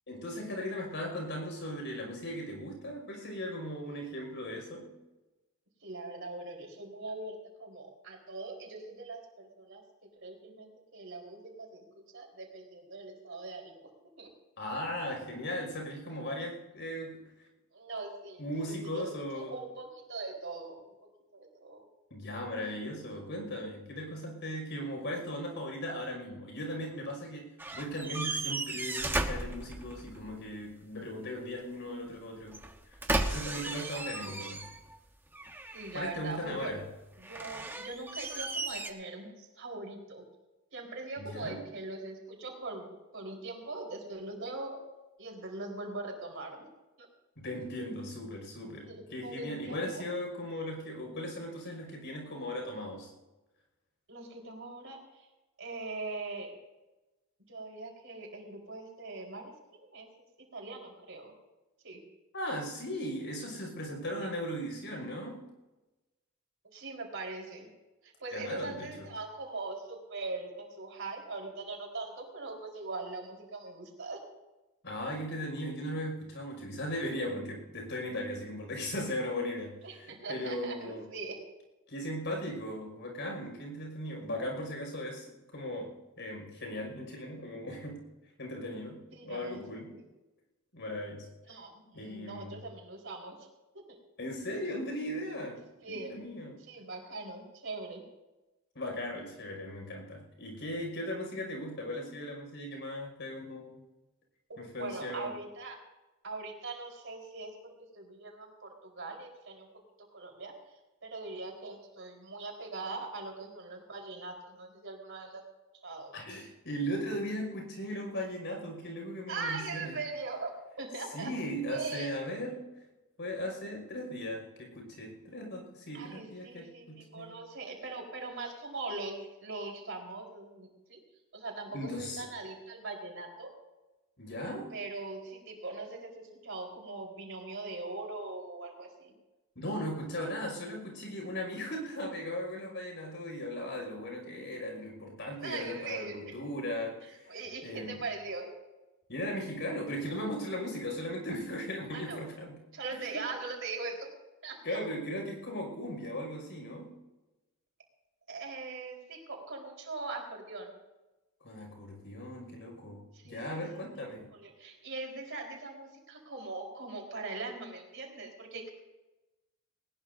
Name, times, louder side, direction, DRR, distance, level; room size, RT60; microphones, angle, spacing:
voice 1, 0.1-5.0 14.6-17.2 18.4-19.6 22.1-32.6 33.2-34.7 35.9-36.8 41.2-41.6 47.4-53.1 62.3-65.5 68.3-69.1 74.8-81.1 81.9-85.3 85.5-88.0 88.4-89.9 90.7-91.3 91.9-92.6 94.2-96.6 98.7-103.8 104.6-105.3 116.1-120.0 121.1-122.7 123.2-127.3 131.7-132.3 134.2-134.7 139.6-147.1 147.6-148.0 149.1-152.6 152.9-153.0 154.6-156.9 161.4-164.3, equal, 60° left, 1 dB, 5.7 m, -38 dB
voice 2, 5.8-9.8 10.2-13.9 14.2-14.3 17.7-19.1 19.3-20.9 21.3-21.8 34.2-34.4 35.7-36.7 37.2-40.2 40.7-44.8 45.2-46.7 47.0-47.1 48.9-50.0 54.1-55.3 55.6-56.5 57.5-60.1 60.5-61.3 61.8-62.0 66.6-67.7 68.0-74.2 79.8-81.4 89.1-90.0 91.5-93.5 93.9-94.0 95.8-96.1 96.7-98.0 104.5-105.8 106.2-109.7 110.1-110.5 111.0-115.4 115.8-116.2 119.3-121.3 121.7-122.1 125.9-131.0 131.3-133.5 134.7-139.1 145.4-146.3 147.3-148.5 151.9-152.3 152.7-154.1 154.4-154.6 158.3-160.7 163.1-164.0 164.3-168.7, right 3 dB, 65° right, 0 dB, 4.5 m, -41 dB
sound 1, 27.6-30.2 32.5-35.0 35.3-36.2 37.2-38.9, right 2 dB, 10° right, 1.1 m, -35 dB
20.0 x 20.0 x 2.7 m, 1.1 s
head